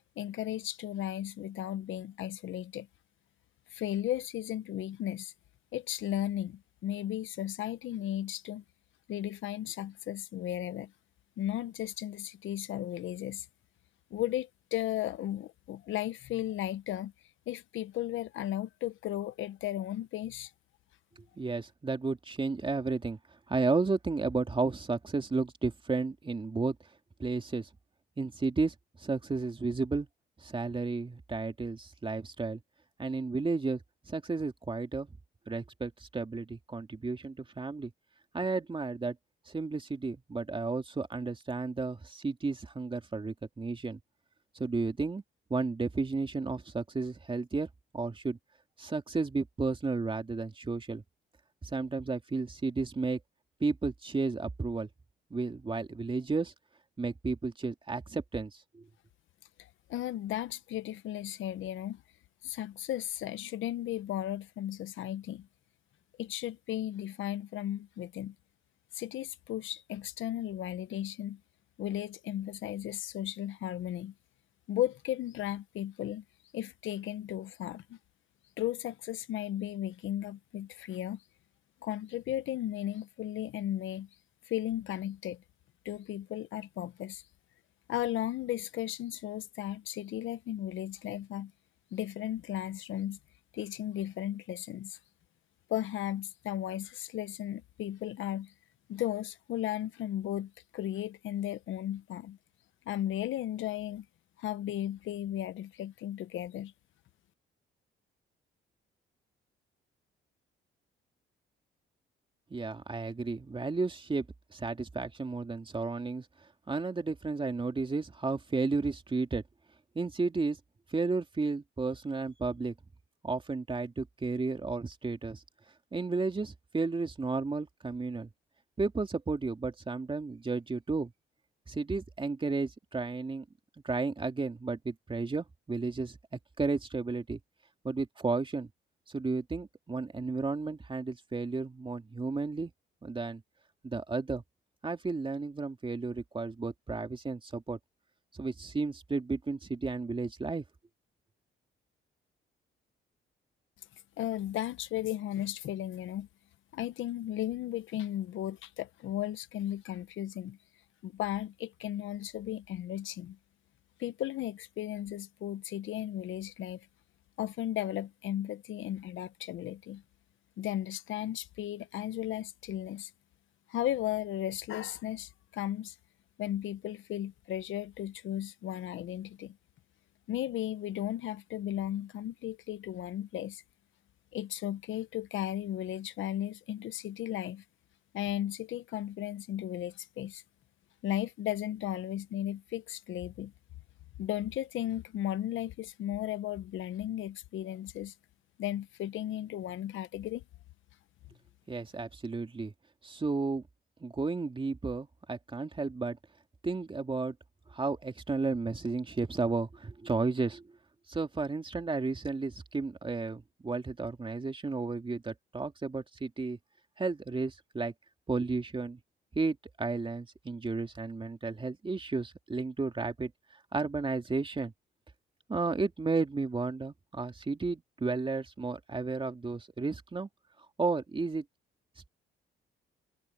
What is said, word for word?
encouraged to rise without being isolated. Failure isn't weakness, it's learning. Maybe society needs to redefine success wherever, not just in the cities or villages. Would it uh, w- life feel lighter if people were allowed to grow at their own pace? Yes, that would change everything. I also think about how success looks different in both places. In cities, success is visible, salary, titles, lifestyle, and in villages, success is quieter, respect, stability, contribution to family. I admire that simplicity, but I also understand the city's hunger for recognition. So, do you think one definition of success is healthier, or should success be personal rather than social? Sometimes I feel cities make people chase approval, while while villages make people chase acceptance. Uh, that's beautifully said, you know. Success uh, shouldn't be borrowed from society, it should be defined from within. Cities push external validation, village emphasizes social harmony. Both can trap people if taken too far. True success might be waking up with fear, contributing meaningfully, and may feeling connected to people or purpose. Our long discussion shows that city life and village life are different classrooms teaching different lessons. Perhaps the wisest lesson people are those who learn from both, create in their own path. I'm really enjoying how deeply we are reflecting together. Yeah, I agree. Values shape satisfaction more than surroundings. Another difference I notice is how failure is treated. In cities, failure feels personal and public, often tied to career or status. In villages, failure is normal, communal. People support you but sometimes judge you too. Cities encourage trying, trying again, but with pressure. Villages encourage stability, but with caution. So, do you think one environment handles failure more humanly than the other? I feel learning from failure requires both privacy and support, so which seems split between city and village life. Uh, that's very honest feeling, you know. I think living between both the worlds can be confusing, but it can also be enriching. People who experiences both city and village life often develop empathy and adaptability. They understand speed as well as stillness. However, restlessness comes when people feel pressure to choose one identity. Maybe we don't have to belong completely to one place. It's okay to carry village values into city life and city confidence into village space. Life doesn't always need a fixed label. Don't you think modern life is more about blending experiences than fitting into one category? Yes, absolutely. So, going deeper, I can't help but think about how external messaging shapes our choices. So, for instance, I recently skimmed a World Health Organization overview that talks about city health risks like pollution, heat islands, injuries, and mental health issues linked to rapid urbanization. Uh, it made me wonder, are city dwellers more aware of those risks now? Or is it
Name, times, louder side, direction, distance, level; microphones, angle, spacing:
voice 1, 0.2-2.9 3.7-5.3 5.7-8.6 9.1-10.9 11.4-13.4 14.1-17.1 17.5-20.5 59.9-62.0 62.4-65.5 66.2-68.3 68.9-71.4 71.8-74.1 74.7-76.2 76.5-78.0 78.6-81.2 81.8-84.1 84.5-85.4 85.8-87.2 87.9-91.5 91.9-93.2 93.5-95.0 95.7-98.5 98.9-102.4 102.9-104.0 104.4-106.7 154.2-156.3 156.7-160.6 161.0-163.4 164.0-166.9 167.4-170.0 170.6-173.1 173.7-175.9 176.4-179.6 180.3-183.6 184.3-187.6 188.1-190.4 191.0-193.5 194.2-198.1 198.6-200.4, left 12 dB, 75° left, 1.0 m, -35 dB
voice 2, 21.4-23.2 23.5-26.8 27.2-27.7 28.2-30.1 30.4-32.6 33.0-33.8 34.1-35.2 35.5-37.9 38.3-39.2 39.5-44.0 44.5-45.2 45.5-47.7 47.9-48.4 48.8-51.0 51.6-53.2 53.6-54.9 55.3-56.5 57.0-58.8 112.5-114.3 114.5-116.3 116.7-119.4 119.9-120.6 120.9-122.7 123.2-125.4 125.9-128.3 128.8-131.1 131.7-133.4 133.8-136.2 136.6-137.4 137.8-138.7 139.1-142.7 143.0-143.4 143.8-144.4 144.8-147.8 148.3-150.6 201.7-202.7 203.0-203.6 204.0-206.2 206.6-207.4 207.7-210.7 211.1-216.6 217.0-217.9 218.3-219.0 219.3-223.3 223.7-224.7 225.5-230.3 230.8-231.4, right 4 dB, 25° right, 2.6 m, -33 dB
cardioid pair, 90°, 20 cm